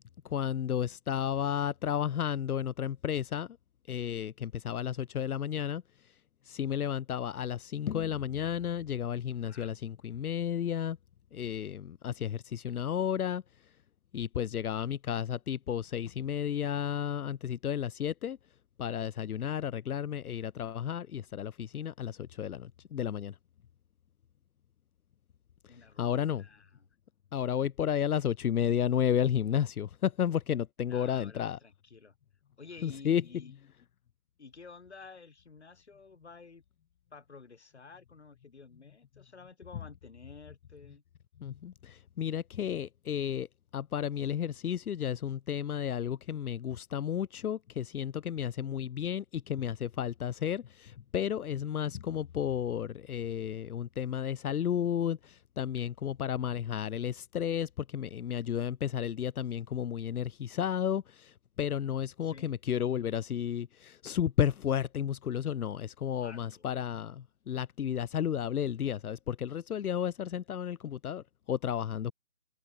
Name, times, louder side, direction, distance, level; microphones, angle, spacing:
voice 1, 0.2-3.6 3.9-6.2 6.4-11.0 11.3-13.8 14.1-18.4 18.8-23.4 25.6-26.4 27.3-31.6 32.8-33.2 41.4-43.5 43.7-72.1, left 9 dB, 85° left, 0.6 m, -32 dB
voice 2, 9.4-9.8 25.7-26.1 26.4-26.7 30.9-32.1 32.6-33.5 34.4-36.6 37.1-41.0 62.2-62.5 66.2-66.7, left 4 dB, 50° left, 4.5 m, -51 dB
hypercardioid pair, 180°, 43 cm